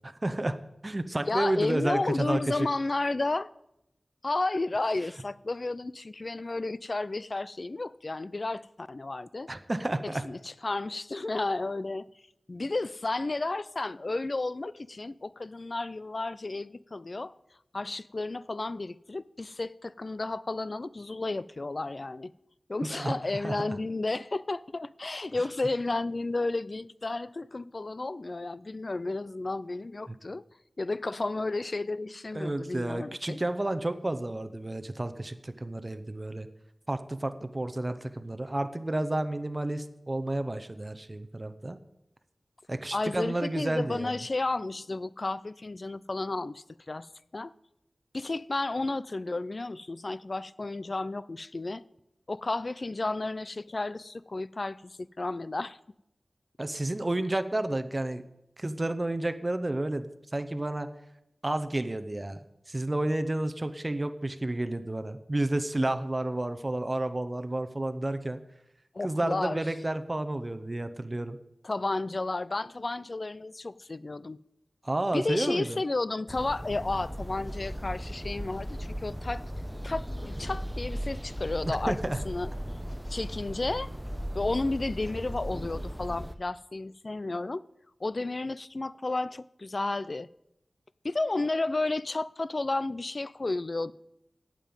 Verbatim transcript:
Saklıyor Ya muydun evli özel çatal olduğum kaşık? zamanlarda hayır hayır saklamıyordum çünkü benim öyle üçer beşer şeyim yoktu. Yani birer tane vardı. Hepsini çıkarmıştım yani öyle. Bir de zannedersem öyle olmak için o kadınlar yıllarca evli kalıyor. Harçlıklarını falan biriktirip bir set takım daha falan alıp zula yapıyorlar yani. Yoksa evlendiğinde yoksa evlendiğinde öyle bir iki tane takım falan olmuyor yani. Bilmiyorum en azından benim yoktu. Ya da kafam öyle şeyleri işlemiyordu Evet ya, bilmiyorum küçükken pek. falan çok fazla vardı böyle çatal kaşık takımları evde, böyle farklı farklı porselen takımları. Artık biraz daha minimalist olmaya başladı her şey bu tarafta. Ya Ay küçüklük anıları Zarife teyze güzeldi bana ya. şey almıştı bu kahve fincanı falan almıştı plastikten. Bir tek ben onu hatırlıyorum biliyor musun? Sanki başka oyuncağım yokmuş gibi. O kahve fincanlarına şekerli su koyup herkese ikram eder. Ya sizin oyuncaklar da, yani kızların oyuncakları da böyle sanki bana az geliyordu ya. Sizin oynayacağınız çok şey yokmuş gibi geliyordu bana. Bizde silahlar var falan, arabalar var falan derken kızlarda da Oklar, bebekler falan oluyordu diye hatırlıyorum. tabancalar. Ben tabancalarınızı çok seviyordum. Aa, Bir de seviyor şeyi muydun? seviyordum. Tava e, aa, tabancaya karşı şeyim vardı. Çünkü o tak tak çat diye bir ses çıkarıyordu arkasını çekince. Ve onun bir de demiri va- oluyordu falan. Plastiğini sevmiyorum. O demirini tutmak falan çok güzeldi. Bir de onlara böyle çat pat olan bir şey koyuluyor.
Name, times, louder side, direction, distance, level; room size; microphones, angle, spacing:
voice 1, 0.0-0.6 0.8-2.7 9.5-10.2 22.8-23.1 23.4-23.7 30.1-30.2 32.3-36.5 36.9-41.8 42.7-44.2 56.6-58.2 58.6-60.9 61.4-62.4 62.7-68.4 69.0-71.4 74.8-75.8 81.6-82.2, right 1 dB, 30° right, 0.8 m, -31 dB
voice 2, 1.3-3.5 4.2-9.5 10.0-12.1 12.5-17.3 17.7-22.3 22.7-30.4 30.8-33.4 42.9-47.1 47.3-47.5 48.1-51.8 52.3-55.8 68.9-69.6 71.6-74.4 75.1-79.4 79.8-82.0 82.3-82.5 83.1-83.9 84.3-87.6 88.0-90.3 91.0-93.9, left 2 dB, 50° left, 0.4 m, -32 dB
sound 1, 76.3-86.4, equal, 5° right, 0.9 m, -37 dB
8.9 x 7.6 x 8.8 m
wide cardioid pair, 65°, 0 cm